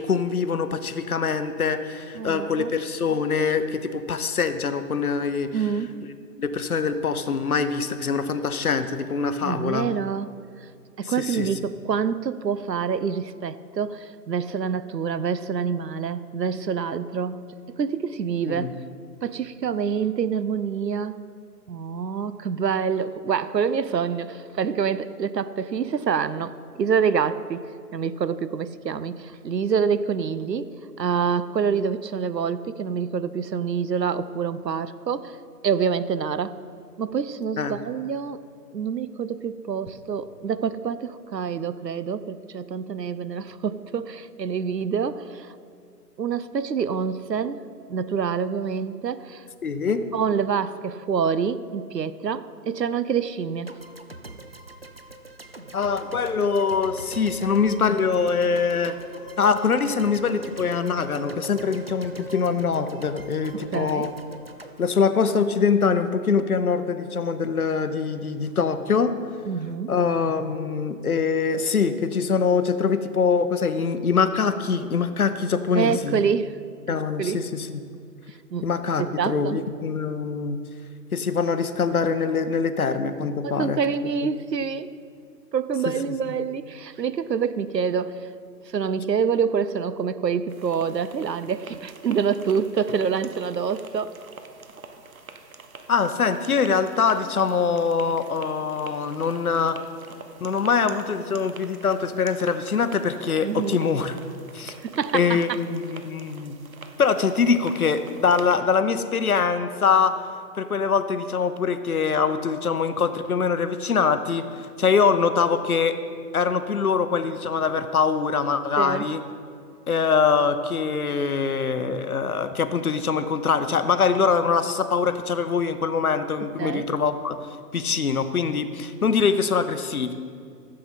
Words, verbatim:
convivono pacificamente uh, con le persone, che tipo passeggiano con i, mm. le persone del posto, mai vista, che sembra fantascienza, tipo una favola. È vero. È qua sì, che sì, mi dico sì. quanto può fare il rispetto verso la natura, verso l'animale, verso l'altro. Cioè, è così che si vive, mm. pacificamente, in armonia. Oh, che bello! Guarda, quello è il mio sogno. Praticamente le tappe fisse saranno Isola dei Gatti, non mi ricordo più come si chiami, l'Isola dei Conigli, uh, quello lì dove ci sono le volpi, che non mi ricordo più se è un'isola oppure un parco, e ovviamente Nara. Ma poi se non ah. sbaglio... non mi ricordo più il posto, da qualche parte Hokkaido credo, perché c'era tanta neve nella foto e nei video, una specie di onsen, naturale ovviamente, sì. con le vasche fuori in pietra e c'erano anche le scimmie. Ah, quello sì, se non mi sbaglio è... Ah, quello lì se non mi sbaglio tipo è a Nagano, che è sempre diciamo un pochino a nord, è tipo... Okay. Sulla costa occidentale, un pochino più a nord diciamo del, di, di, di Tokyo, mm-hmm. um, e sì, che ci sono, cioè trovi tipo, cos'è, i, i macachi, i macachi giapponesi. Eccoli. Ah, Eccoli. Sì, sì, sì. I macachi esatto. trovi, um, che si vanno a riscaldare nelle, nelle terme, a quanto pare. Sono carinissimi, proprio sì, belli sì, belli. Sì. L'unica cosa che mi chiedo, sono amichevoli oppure sono come quelli tipo della Thailandia che prendono tutto, te lo lanciano addosso? Ah, senti, io in realtà diciamo uh, non, non ho mai avuto diciamo più di tanto esperienze ravvicinate perché ho timore. e, però cioè, ti dico che dalla, dalla mia esperienza, per quelle volte diciamo pure che ho avuto diciamo incontri più o meno ravvicinati, cioè io notavo che erano più loro quelli diciamo ad aver paura magari. Sì. Eh, che, eh, che appunto diciamo il contrario, cioè magari loro avevano la stessa paura che avevo io in quel momento in cui okay. mi ritrovavo vicino, quindi non direi che sono aggressivi.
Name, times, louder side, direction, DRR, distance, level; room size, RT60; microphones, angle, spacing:
voice 1, 0.0-5.5 6.4-9.9 11.2-11.5 18.5-18.7 37.6-37.8 49.6-50.0 55.7-59.0 59.4-64.1 64.8-69.2 69.9-76.2 76.9-77.8 78.6-80.6 81.1-83.8 85.9-86.0 95.9-99.8 100.4-104.1 104.5-104.7 105.1-106.5 107.0-110.2 110.6-116.0 116.3-119.2 119.9-127.4 127.7-130.1, left 5 dB, 60° left, 10 dB, 0.8 m, -23 dB
voice 2, 2.1-2.7 5.5-6.0 9.4-10.3 10.6-10.7 11.0-17.4 17.7-18.7 19.2-21.2 21.7-35.4 35.6-36.6 37.0-38.4 38.7-45.5 46.2-47.6 47.9-49.4 50.1-53.7 63.5-64.1 69.5-69.9 75.7-76.6 76.9-77.4 78.5-78.7 79.2-79.6 82.8-82.9 83.4-84.9 85.5-88.3 88.7-94.1 103.4-103.8 104.8-105.6 118.8-119.1 126.6-126.9, right 6 dB, 80° right, 15 dB, 0.7 m, -26 dB
sound 1, 53.7-65.9, right 2 dB, 40° right, 0.5 m, -43 dB
sound 2, 55.7-62.7, left 1 dB, 20° left, 0.9 m, -42 dB
sound 3, 90.5-108.6, right 4 dB, 55° right, 1.0 m, -46 dB
13.5 x 7.7 x 4.2 m, 2.3 s
figure-of-eight pair, 150°, 49 cm